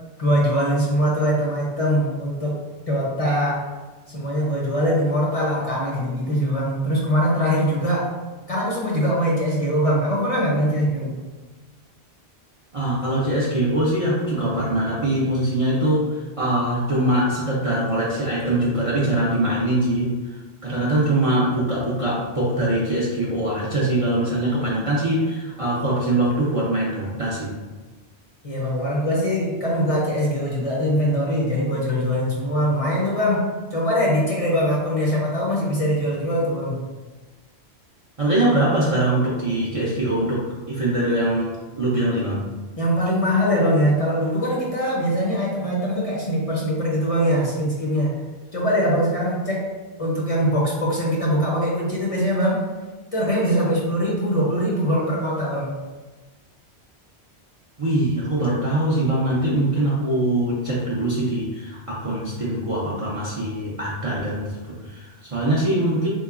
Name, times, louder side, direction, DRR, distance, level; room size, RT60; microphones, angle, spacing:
voice 1, 0.2-2.6 2.9-3.7 4.1-8.1 8.5-11.2 28.4-33.4 33.7-36.8 42.8-48.1 48.5-49.7 50.0-52.6 53.1-55.7, equal, 40° left, -5 dB, 0.7 m, -22 dB
voice 2, 12.7-20.4 20.6-27.5 38.2-42.5 57.8-66.1, right 1 dB, 40° right, -6 dB, 0.5 m, -22 dB
3.7 x 3.0 x 2.4 m, 1.3 s
omnidirectional pair, 1.1 m